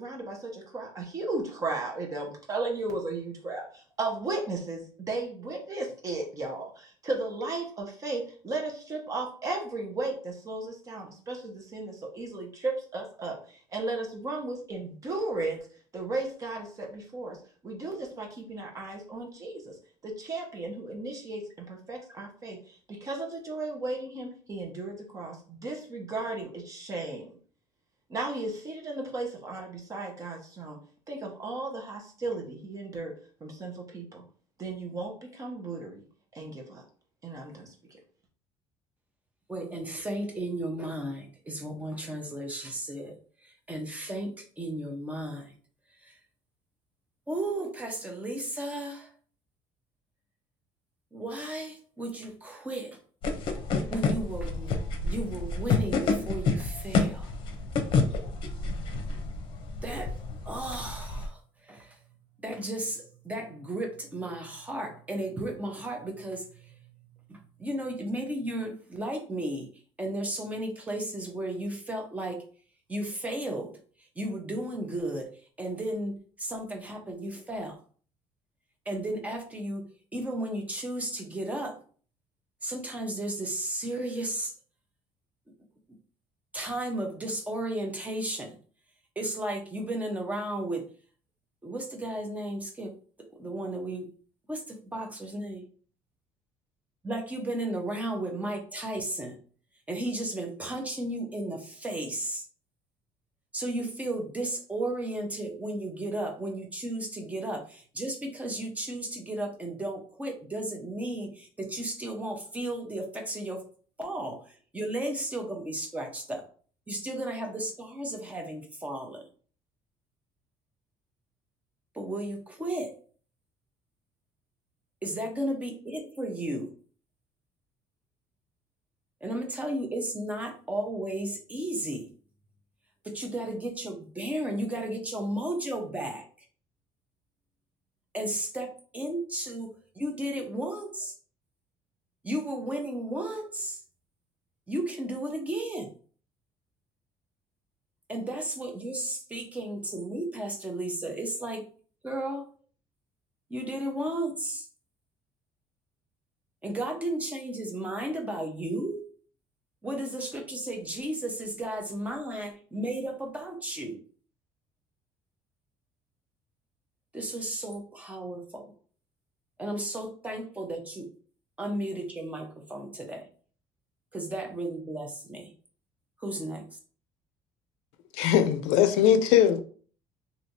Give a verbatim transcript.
surrounded by such a crowd, a huge crowd, and I'm telling you it was a huge crowd of witnesses. They witnessed it, y'all. To the life of faith, let us strip off every weight that slows us down, especially the sin that so easily trips us up, and let us run with endurance the race God has set before us. We do this by keeping our eyes on Jesus, the champion who initiates and perfects our faith. Because of the joy awaiting him, he endured the cross, disregarding its shame. Now he is seated in the place of honor beside God's throne. Think of all the hostility he endured from sinful people. Then you won't become weary and give up. And I'm done speaking. Wait, and faint in your mind is what one translation said. And faint in your mind. Oh, Pastor Lisa, why would you quit when you were you were winning before you failed? That oh, that just that gripped my heart, and it gripped my heart because, you know, maybe you're like me, and there's so many places where you felt like you failed. You were doing good, and then something happened, you fell. And then after you, even when you choose to get up, sometimes there's this serious time of disorientation. It's like you've been in around with, what's the guy's name, Skip? The, the one that we, what's the boxer's name? Like you've been in the round with Mike Tyson, and he's just been punching you in the face. So you feel disoriented when you get up, when you choose to get up. Just because you choose to get up and don't quit doesn't mean that you still won't feel the effects of your fall. Your legs still going to be scratched up. You're still going to have the scars of having fallen. But will you quit? Is that going to be it for you? And I'm going to tell you, it's not always easy. But you got to get your bearing. You got to get your mojo back and step into, you did it once. You were winning once. You can do it again. And that's what you're speaking to me, Pastor Lisa. It's like, girl, you did it once. And God didn't change his mind about you. What does the scripture say? Jesus is God's mind made up about you. This was so powerful. And I'm so thankful that you unmuted your microphone today, because that really blessed me. Who's next? Bless me too.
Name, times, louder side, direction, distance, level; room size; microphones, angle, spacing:
voice 1, 0.0-15.6 15.9-17.4 17.6-19.7 20.0-27.4 28.1-30.8 31.1-33.1 33.4-34.2 34.6-36.0 36.3-36.8 37.2-37.7, right 2 dB, 35° right, 1.1 m, -35 dB
voice 2, 39.5-43.1 43.4-45.5 46.0-46.2 47.3-49.1 51.1-53.0 53.9-54.7 55.0-57.3 59.8-60.1 60.5-62.0 62.4-66.8 67.3-69.7 70.0-72.4 72.9-73.7 74.2-75.3 75.6-77.8 78.9-79.9 80.1-81.8 82.6-84.5 86.5-88.6 89.2-90.9 91.6-92.9 93.3-94.1 94.5-95.6 97.0-99.4 99.9-102.4 103.5-113.6 114.0-114.4 114.7-116.5 116.9-119.2 121.9-122.9 125.0-126.7 129.2-132.1 133.0-136.3 138.1-141.1 142.2-143.8 144.7-145.9 148.1-151.7 152.0-152.5 153.5-154.7 156.6-159.0 159.8-164.0 167.1-168.7 169.6-171.1 171.6-173.2 174.1-175.5 176.2-176.7, right 1 dB, 15° right, 0.8 m, -34 dB
sound 1, 53.2-61.3, left 4 dB, 55° left, 0.7 m, -29 dB
voice 3, 178.2-179.6, left 10 dB, 90° left, 0.4 m, -21 dB
3.3 x 2.7 x 2.7 m
cardioid pair, 115°, 10 cm